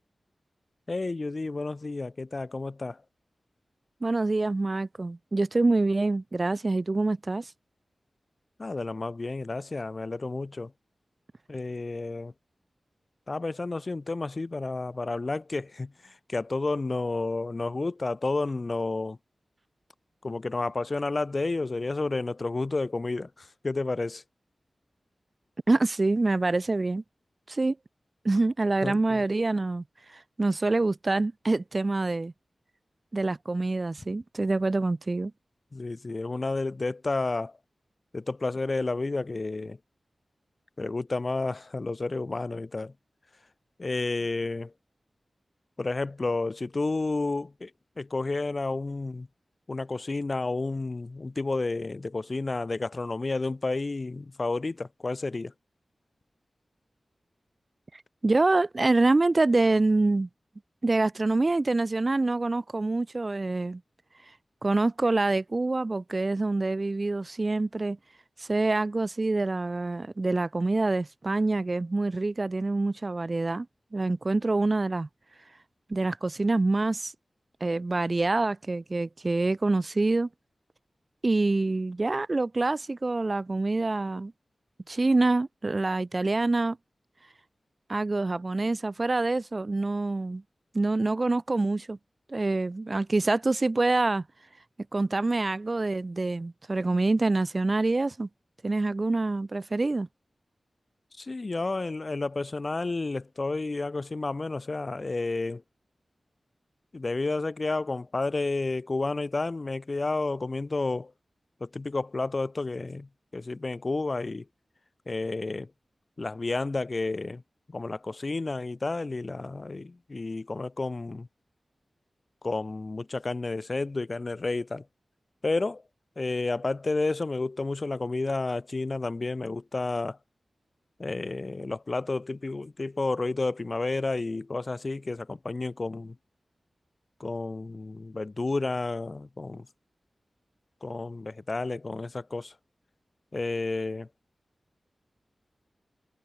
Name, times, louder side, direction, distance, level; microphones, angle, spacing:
voice 1, 0.9-3.0 8.6-10.7 11.5-12.3 13.3-19.2 20.2-24.2 28.8-29.2 35.7-37.6 38.1-39.8 40.8-42.9 43.8-44.7 45.8-47.7 48.0-49.3 49.7-55.5 101.2-105.6 106.9-111.1 111.6-114.5 115.1-115.7 116.2-117.4 117.7-121.3 122.4-124.9 125.4-125.8 126.2-130.2 131.0-136.2 137.2-139.7 140.8-142.5 143.3-144.1, left 3 dB, 50° left, 3.7 m, -31 dB
voice 2, 4.0-7.5 25.7-27.0 27.5-27.8 28.2-29.8 30.1-32.3 33.1-35.3 57.9-60.3 60.8-63.8 64.6-68.0 68.4-73.7 73.9-75.1 75.9-77.1 77.6-80.3 81.2-84.3 84.9-86.8 87.9-90.4 90.7-92.0 92.3-94.2 94.9-98.3 98.6-100.1, right 2 dB, 45° right, 1.2 m, -26 dB
wide cardioid pair, 55°, 0 cm